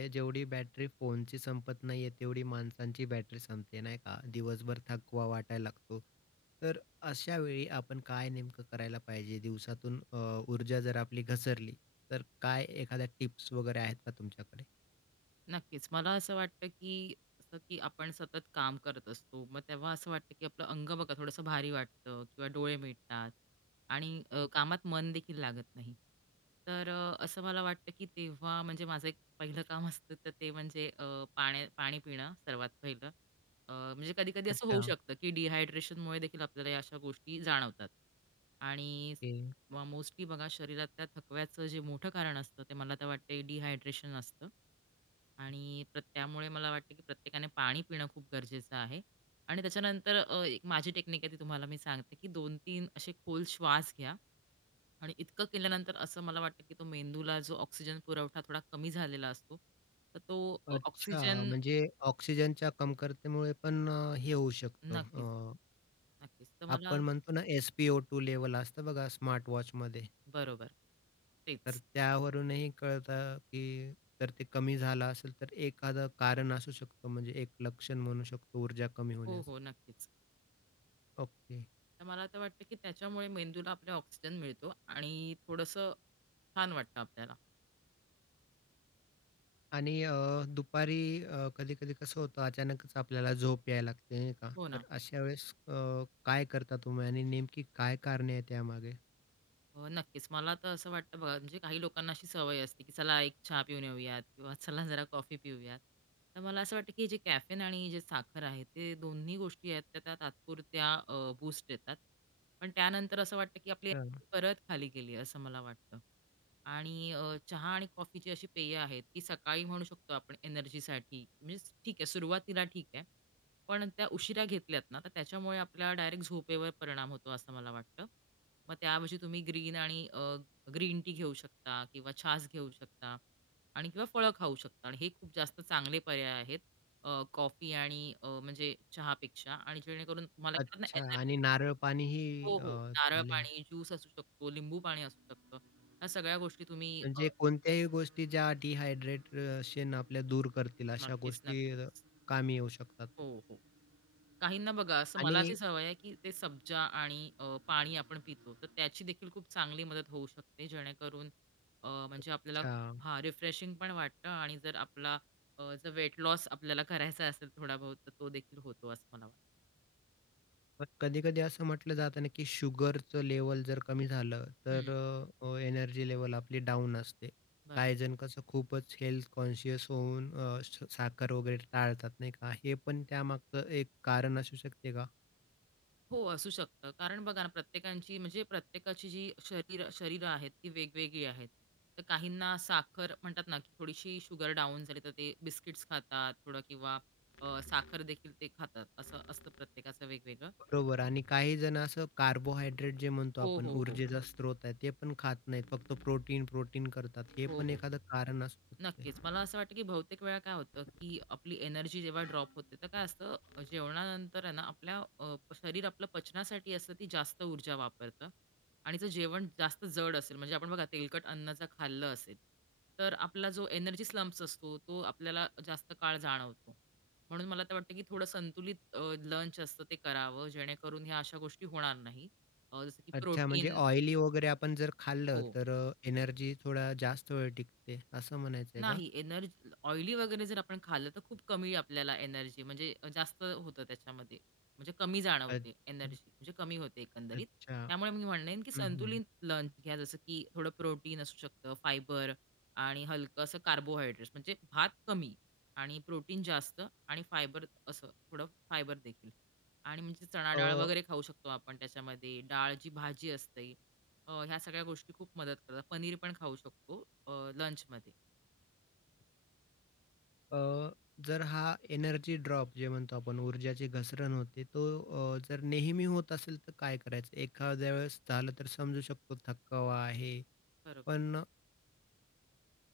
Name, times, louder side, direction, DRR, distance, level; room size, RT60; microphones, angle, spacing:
voice 1, 0.0-6.0 6.6-11.8 12.1-14.6 34.7-34.9 39.2-39.5 60.7-60.8 61.1-65.6 66.7-70.1 71.7-79.4 81.2-81.7 89.7-99.0 113.9-114.2 140.6-140.7 141.0-143.4 147.0-151.9 152.3-153.1 155.2-155.6 162.6-163.0 171.0-177.3 177.8-185.1 200.7-208.5 209.0-209.1 233.1-239.0 245.5-245.6 246.0-246.2 247.3-247.9 248.7-249.2 260.5-260.9 270.5-280.4 281.1-281.6, left 5 dB, 50° left, 0.4 m, -37 dB
voice 2, 15.5-17.1 17.5-23.3 23.9-26.0 26.7-29.1 29.4-33.1 33.7-37.9 38.6-39.2 39.7-44.5 45.4-46.8 47.3-49.0 49.5-54.2 55.0-56.5 56.8-59.6 60.3-61.5 64.8-65.3 66.6-67.0 70.3-70.7 71.5-71.6 79.3-79.7 82.0-86.0 86.6-87.4 94.6-94.8 99.7-105.8 106.3-112.0 112.6-113.9 114.3-116.0 116.7-123.1 123.7-128.1 128.7-133.2 133.7-136.6 137.0-141.2 142.4-144.1 144.4-145.1 145.5-145.6 146.0-147.3 151.0-151.5 153.2-153.6 154.4-160.3 160.6-161.3 161.8-162.7 163.0-165.2 165.6-169.3 174.7-174.9 177.7-177.8 186.1-191.5 192.1-197.0 197.4-199.4 199.8-200.5 203.4-204.0 207.5-207.8 208.8-212.6 212.9-218.3 218.8-222.4 223.0-226.5 227.3-232.3 232.7-232.9 233.2-233.8 235.3-235.5 238.8-244.4 244.8-247.5 247.9-252.4 252.8-255.4 255.8-259.3 259.8-263.8 264.3-266.6 266.9-268.0 280.8-281.0, right 5 dB, 65° right, 0.9 m, -39 dB
sound 1, 144.7-158.8, right 2 dB, 85° right, 3.8 m, -67 dB
sound 2, 197.3-198.5 199.0-199.8 200.7-201.5 202.4-203.1 203.8-205.1 205.5-209.7 210.6-211.4 212.1-214.2, left 2 dB, 90° left, 5.8 m, -58 dB
open air
head